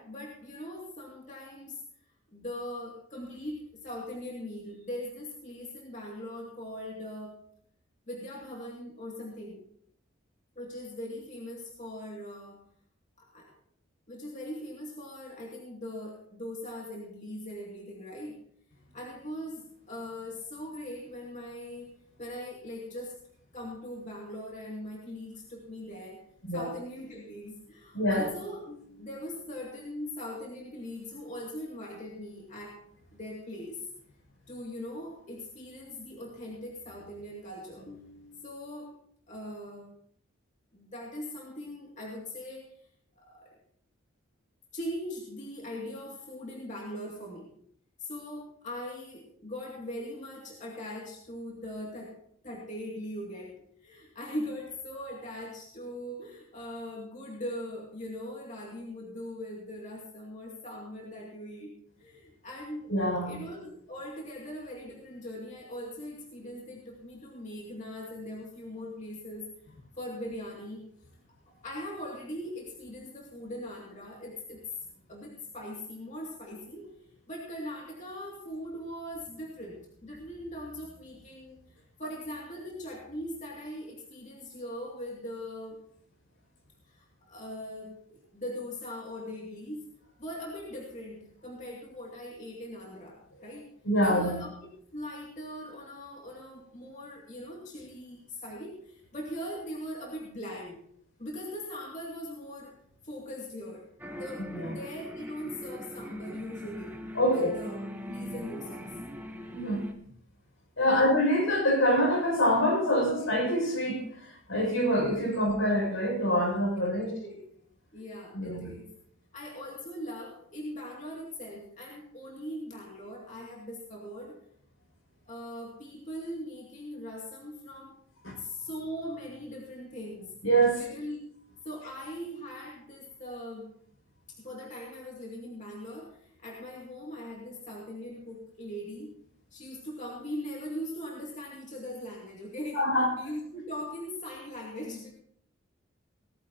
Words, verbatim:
But you know, sometimes the complete South Indian meal, there's this place in Bangalore called uh, Vidya Bhavan or something, which is very famous for uh, I- which is very famous for I think the dosas and idlis and everything, right? And it was uh, so great when my when I like just come to Bangalore and my colleagues took me there, South Yeah. Indian colleagues. Yeah. Also, there were certain South Indian colleagues who also invited me at their place to you know experience the authentic South Indian culture. So. Uh, that is something I would say uh, changed the idea of food in Bangalore for me. So I got very much attached to the th- thatte idli you get. I got so attached to uh, good, uh, you know, ragi muddu with the rasam or sambar that you eat. And Yeah. it was altogether a very different journey. I also experienced they took me to Meghna's and there were few more places for biryani. I have already experienced the food in Andhra. It's it's a bit spicy, more spicy. But Karnataka food was different, different in terms of making. For example, the chutneys that I experienced here with the uh, the dosa or the idlis were a bit different compared to what I ate in Andhra, right? They were a Yeah. bit lighter on a on a more you know chili side, but here they were a bit bland because the sambar was more focused here. The there they don't serve sambar usually with Okay. the idlis and dosas. Yeah, I believe that the Karnataka sambar is also slightly sweet uh, if you if you compare it right to Andhra Pradesh. It is. Yeah, it Yeah. is. I also love in Bangalore itself, and only in Bangalore, I have discovered uh, people making rasam from so many different things. Yes. Literally. So I had this uh, for the time I was living in Bangalore. At my home, I had this South Indian cook lady. She used to come. We never used to understand each other's language. Okay, we used to talk in sign language.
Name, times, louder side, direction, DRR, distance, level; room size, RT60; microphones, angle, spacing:
voice 1, 0.0-1.8 2.3-7.4 8.1-9.6 10.6-12.6 13.2-13.5 14.1-18.4 18.9-21.9 22.2-23.1 23.5-26.2 26.5-32.8 33.1-33.9 34.5-38.9 39.3-39.9 40.7-42.7 43.2-43.5 44.7-47.5 48.0-52.2 52.4-61.7 62.0-62.9 63.2-69.5 70.0-70.9 71.5-74.6 75.1-76.9 77.3-85.8 86.8-89.9 90.2-93.7 94.0-94.5 94.9-100.8 101.2-102.7 103.0-103.9 104.1-106.9 107.3-107.8 108.1-108.9 110.9-111.1 117.2-117.4 117.9-118.9 119.3-124.4 125.3-128.0 128.4-130.3 130.8-131.2 131.6-133.7 134.3-139.1 139.5-142.8 143.2-145.1, left 1 dB, 35° left, -3 dB, 2.5 m, -40 dB
voice 2, 27.9-28.3 62.9-63.4 93.8-94.4 104.5-104.7 107.1-107.5 109.5-109.8 110.8-117.1 118.3-118.7 128.2-128.4 130.4-130.8 142.7-143.2, equal, 75° left, -2 dB, 6.5 m, -25 dB
sound 1, 104.0-109.9, equal, 10° right, 1.1 m, -41 dB
18.5 x 14.5 x 2.9 m, 0.64 s
head